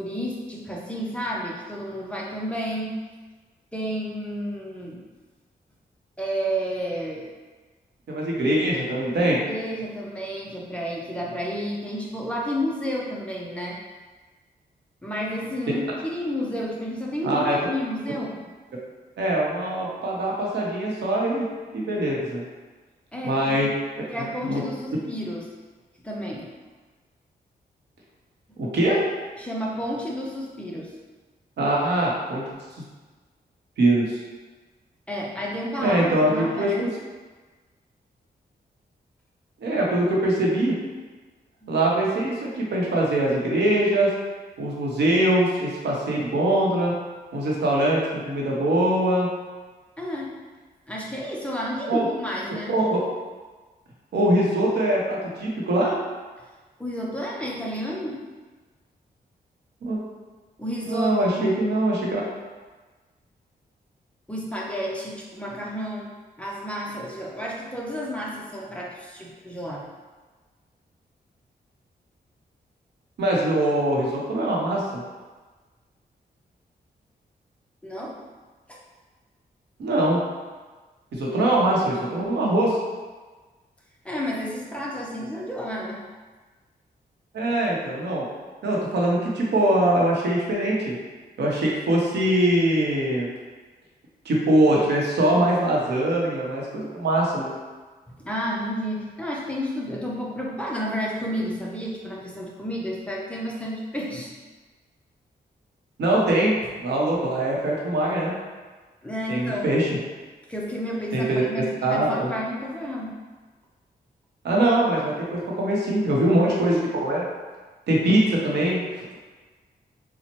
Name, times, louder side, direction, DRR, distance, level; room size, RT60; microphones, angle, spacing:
voice 1, 0.0-3.0 3.7-5.0 6.2-7.3 9.2-13.8 15.0-18.4 23.1-23.6 24.1-25.5 26.0-26.5 29.4-30.9 35.1-36.9 41.6-41.7 50.0-50.3 50.9-52.8 56.8-58.2 60.6-61.6 64.3-66.1 66.4-69.9 77.8-78.2 78.7-78.8 84.0-86.0 98.2-104.3 109.0-109.7 110.5-113.1, equal, 5° left, -4 dB, 0.5 m, -31 dB
voice 2, 8.1-9.4 17.2-17.6 19.2-21.4 21.7-22.4 23.2-23.7 24.4-24.6 28.6-29.0 31.6-32.4 33.8-34.2 35.8-36.9 39.6-40.7 41.7-44.1 44.6-46.9 47.3-49.3 51.9-52.1 52.7-53.0 54.1-55.9 59.8-60.0 60.9-62.2 73.2-75.0 79.8-80.2 81.1-82.8 87.3-88.2 88.6-91.0 91.4-93.3 94.2-97.5 106.0-108.3 109.3-109.9 111.1-112.3 114.4-117.2 117.9-119.1, right 1 dB, 90° right, -3 dB, 0.8 m, -22 dB
4.1 x 2.0 x 2.9 m, 1.3 s
wide cardioid pair, 135°, 17 cm